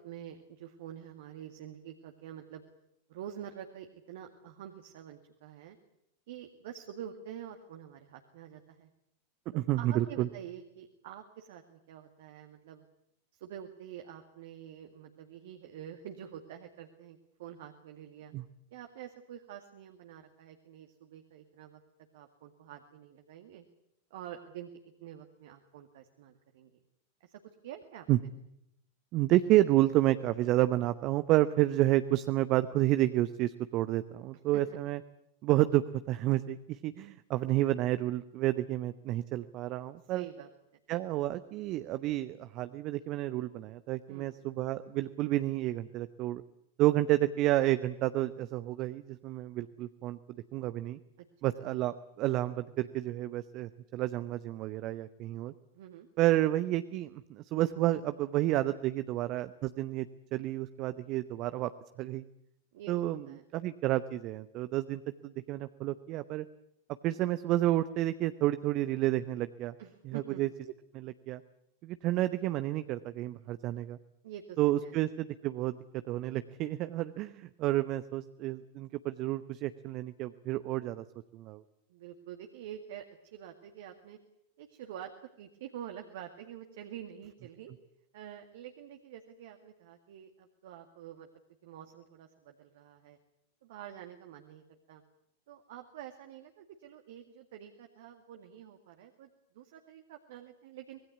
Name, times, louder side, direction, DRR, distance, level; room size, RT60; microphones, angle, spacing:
voice 1, 0.0-2.6 3.1-5.8 6.3-8.9 9.5-12.8 13.3-18.3 18.7-21.8 22.1-23.7 24.1-24.7 25.0-26.7 27.2-28.1 34.5-34.6 40.0-40.5 44.1-44.3 51.2-51.6 55.7-56.1 62.7-63.4 69.8-70.4 74.2-74.9 81.9-84.2 84.6-87.7 88.1-91.3 91.6-93.2 93.6-95.0 95.5-99.3 99.5-101.0, right 10 dB, 55° right, 5 dB, 2.0 m, -47 dB
voice 2, 9.5-10.3 18.3-18.4 28.1-28.2 29.1-35.0 35.4-40.2 40.9-46.4 46.8-50.2 50.5-51.0 51.4-55.5 56.2-61.7 62.0-62.2 62.9-63.2 63.5-66.5 67.0-69.8 70.0-70.5 70.9-71.4 71.8-74.0 74.6-75.8 76.1-81.0 81.3-81.6, right 15 dB, 40° right, 12 dB, 0.9 m, -30 dB
25.0 x 20.5 x 8.3 m, 0.78 s
figure-of-eight pair, 90°, 0 cm